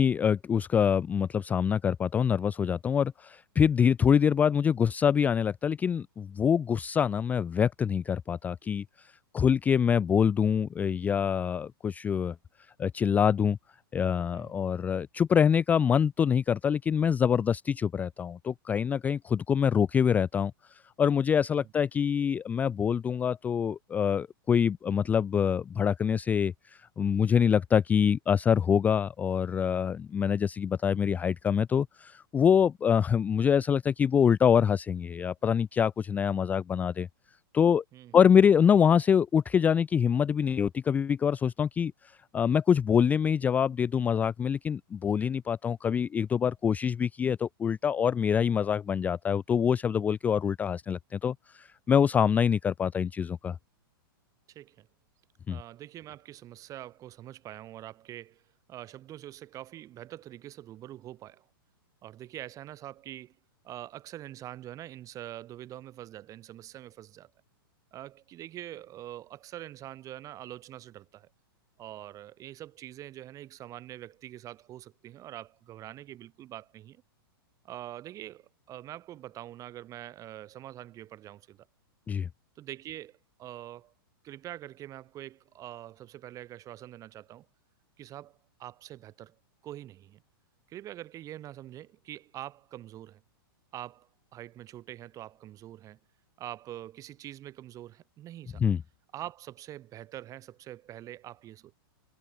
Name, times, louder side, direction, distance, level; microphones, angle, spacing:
voice 1, 0.0-12.3 12.8-13.6 13.9-37.1 37.5-37.8 38.1-53.6 55.5-55.6 82.1-82.3 98.6-98.8, left 7 dB, 15° left, 0.4 m, -25 dB
voice 2, 14.3-14.7 21.6-21.7 37.9-38.2 54.5-54.9 55.5-58.4 58.7-61.5 62.0-63.4 63.6-67.3 67.9-71.3 71.8-77.0 77.6-81.7 82.6-83.9 84.2-87.5 88.0-89.3 89.6-90.2 90.7-93.2 93.7-96.0 96.4-98.6 99.1-101.7, right 13 dB, 25° right, 4.8 m, -44 dB
hypercardioid pair, 140°, 12 cm